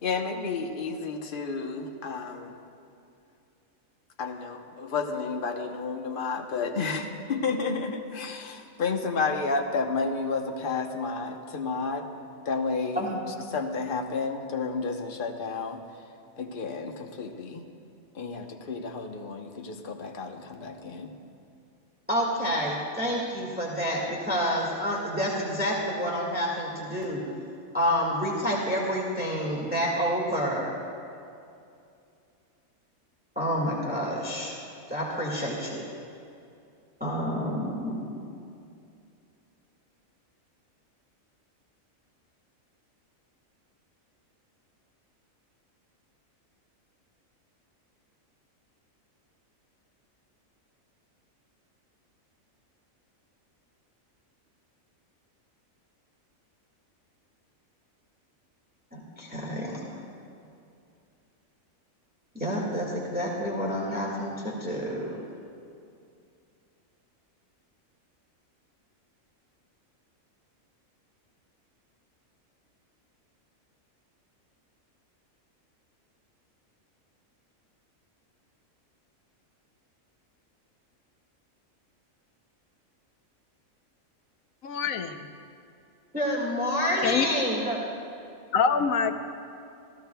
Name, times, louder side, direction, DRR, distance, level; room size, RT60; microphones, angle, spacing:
voice 1, 0.0-2.6 4.2-12.1 12.4-13.1 13.5-16.1 16.4-17.7 18.1-21.1, left 4 dB, 45° left, 4 dB, 1.0 m, -31 dB
voice 2, 22.1-27.2 27.7-30.7 33.4-34.6 34.9-35.9 37.0-38.2 58.9-60.0 62.4-65.2 86.1-87.8, equal, 5° right, -3 dB, 1.7 m, -28 dB
voice 3, 84.6-85.2 87.0-87.3 88.5-89.1, left 6 dB, 80° left, 8 dB, 1.1 m, -25 dB
28.0 x 14.5 x 2.3 m, 2.5 s
omnidirectional pair, 1.4 m